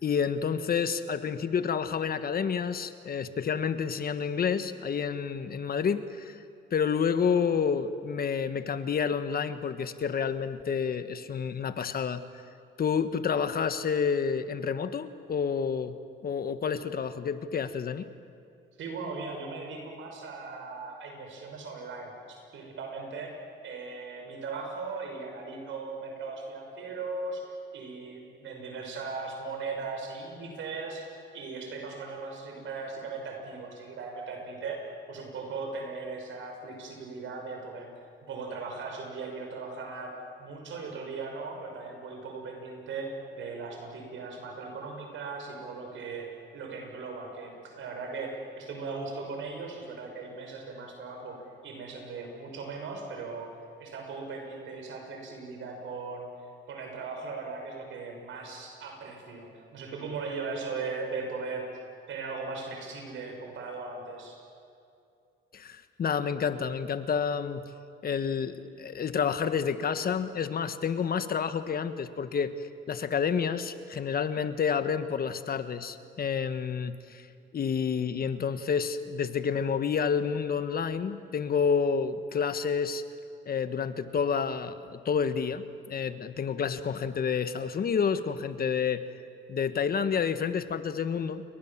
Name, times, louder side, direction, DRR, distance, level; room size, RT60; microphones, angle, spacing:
voice 1, 0.0-6.4 6.7-12.2 12.8-15.9 16.2-18.1 65.5-67.6 68.0-72.5 72.9-77.3 77.5-83.0 83.4-89.0 89.5-91.4, left 6 dB, 50° left, 11 dB, 1.4 m, -29 dB
voice 2, 18.8-37.9 38.2-51.4 51.6-53.5 53.8-56.3 56.7-61.7 62.1-64.4, right 4 dB, 75° right, 2 dB, 6.4 m, -38 dB
29.0 x 23.5 x 7.4 m, 2.5 s
cardioid pair, 90°, 20 cm